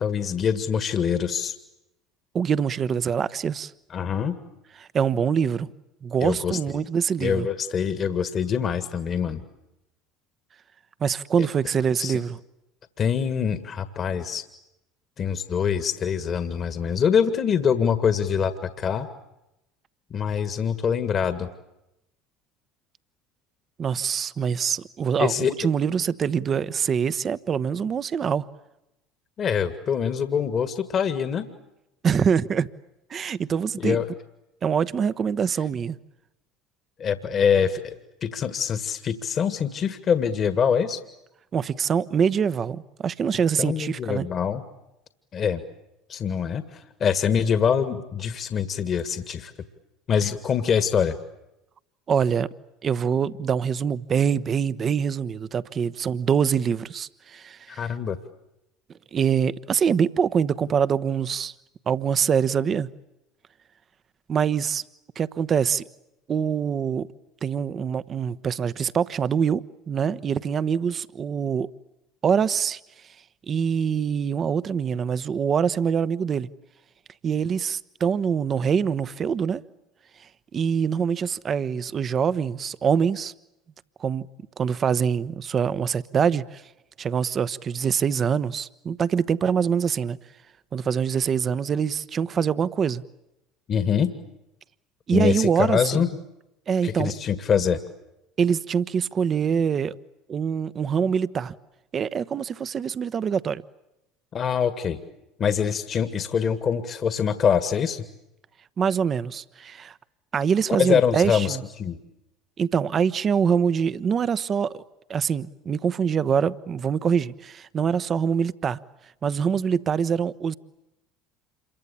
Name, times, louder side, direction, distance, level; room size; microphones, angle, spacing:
voice 1, 0.0-1.5 3.9-4.4 6.2-6.6 7.2-9.4 12.0-12.2 13.0-14.4 15.2-19.1 20.1-21.5 25.2-25.5 29.4-31.5 33.8-34.1 37.0-37.9 38.2-41.0 43.6-44.6 45.3-45.6 46.1-49.5 50.1-51.2 57.7-58.2 93.7-94.1 95.1-96.1 96.8-97.8 104.3-105.0 105.4-108.0 110.8-112.0, left 7 dB, 40° left, 1.8 m, -24 dB
voice 2, 2.3-3.7 4.9-5.7 6.0-7.5 11.0-12.4 23.8-28.4 32.0-32.7 33.1-34.0 34.6-36.0 41.5-44.3 52.1-52.5 52.8-57.8 59.1-61.5 61.9-62.9 64.3-64.8 65.2-65.8 66.3-67.1 67.4-71.7 72.2-72.8 73.5-76.5 77.2-79.6 80.5-83.3 84.0-84.3 84.6-86.6 87.0-90.2 90.7-93.0 95.1-96.1 96.7-97.1 98.4-100.0 100.3-101.5 101.9-103.6 108.8-109.9 110.3-111.6 112.6-114.8 115.1-118.8 119.2-120.5, right 7 dB, 40° right, 1.0 m, -24 dB
27.5 x 23.0 x 8.5 m
hypercardioid pair, 70°, 0 cm